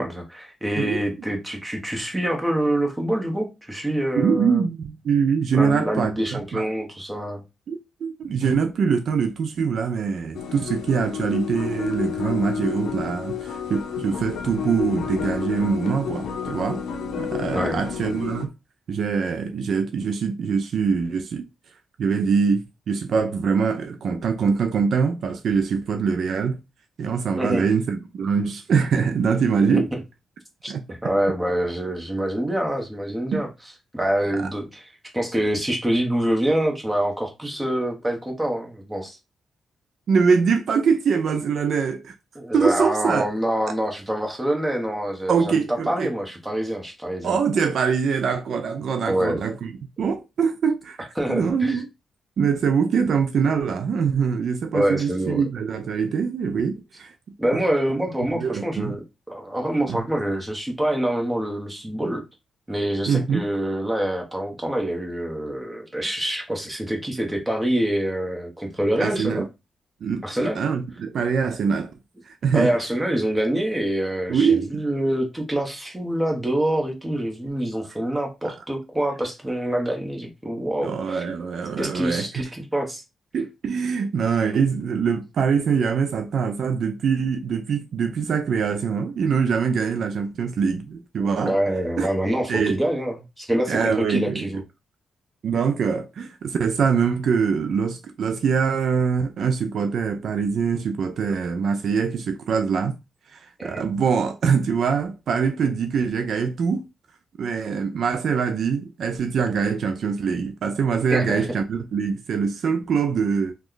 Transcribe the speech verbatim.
Comme ça. Et t'es- tu, tu, tu suis un peu le, le football, du coup? Tu suis Oui, oui, euh, oui, oui, je ne la, rate la Ligue pas. des Champions, tout ça? Je n'ai plus le temps de tout suivre là, mais tout ce qui est actualité, les grands matchs et autres là, je, je fais tout pour dégager un moment, quoi. Tu vois? Euh, Ouais. actuellement, j'ai, j'ai, je suis, je suis, je suis, je vais dire, je suis pas vraiment content, content, content parce que je supporte le Real et on s'en va vers Mhm. une saison blanche. Donc, t'imagines? Ouais, bah, je- j'imagine bien, hein, j'imagine bien. Bah, de- je pense que si je te dis d'où je viens, tu vas encore plus euh, pas être content, hein, je pense. Ne me dis pas que tu es barcelonais. Tout sauf ça. Non, non, non, je suis pas barcelonais, non, je- Ok, j'habite à ok. Paris, moi, je suis parisien, je suis parisien. Oh, tu es parisien, d'accord, d'accord, d'accord, Ouais. d'accord. Bon. Non, mais c'est vous qui êtes en finale là. Je ne sais pas si Ouais, tu c'est suis nous. les actualités. Oui. Ben moi, euh, moi, pour moi, franchement, je, en fait, moi, franchement, je, je suis pas énormément le, le football, mais je sais que Mhm. là, il y a pas longtemps, là, il y a eu, euh, ben, je, je crois que c'était qui? C'était Paris et, euh, contre le Real, c'est ça? Arsenal. Mm. Arsenal? Ah, c'est pareil à Arsenal. Ouais, Arsenal, ils ont gagné et euh, j'ai Oui. vu euh, toute la foule là dehors et tout. J'ai vu, ils ont fait n'importe quoi parce qu'on a gagné. J'ai fait waouh, Ouais, ouais, qu'est-ce qui, ouais, qu'est-ce qui se passe? ouais. Non, ils- le Paris Saint-Germain s'attend à ça depuis, depuis, depuis sa création, hein. Ils n'ont jamais gagné la Champions League, tu vois? Ouais, bah maintenant, il faut qu'ils Et, gagnent, hein. Parce que là, c'est ah contre qui là qui oui. joue? Donc, euh, c'est ça même que lorsque, lorsqu'il y a un, un supporter parisien, un supporter marseillais qui se croisent là, euh, Mhm. bon, tu vois, Paris peut dire que j'ai gagné tout, mais Marseille va dire, est-ce que tu as gagné Champions League? Parce que Marseille a gagné Champions League. C'est le seul club de,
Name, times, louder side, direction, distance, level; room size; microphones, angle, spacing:
voice 1, 0.0-4.6 5.5-7.4 17.5-17.8 27.4-27.7 29.6-29.8 30.6-33.5 33.9-34.9 35.1-39.2 42.3-47.4 49.1-49.4 51.2-51.8 54.7-55.4 57.4-59.0 59.3-62.2 62.7-69.4 70.2-70.6 72.5-81.2 81.8-83.0 91.2-94.6 103.6-103.9 111.1-111.5, right 1 dB, 15° right, 1.0 m, -26 dB
voice 2, 4.2-6.7 7.7-16.8 17.2-18.5 18.9-21.5 22.0-26.6 27.0-29.9 30.7-30.8 33.3-33.4 40.1-42.1 42.5-43.3 45.3-46.1 47.2-49.7 50.0-51.9 52.4-57.1 57.5-57.6 58.3-59.0 59.9-60.0 63.1-63.4 68.9-69.5 70.0-71.9 72.3-72.7 74.3-74.8 80.8-82.3 83.3-91.5 92.0-92.1 92.5-92.8 93.7-94.5 95.4-102.9 103.3-106.8 107.4-113.5, right 6 dB, 70° right, 0.3 m, -23 dB
sound 1, 10.3-18.5, left 8 dB, 90° left, 0.5 m, -30 dB
3.0 x 2.2 x 3.8 m
cardioid pair, 85°, 0 cm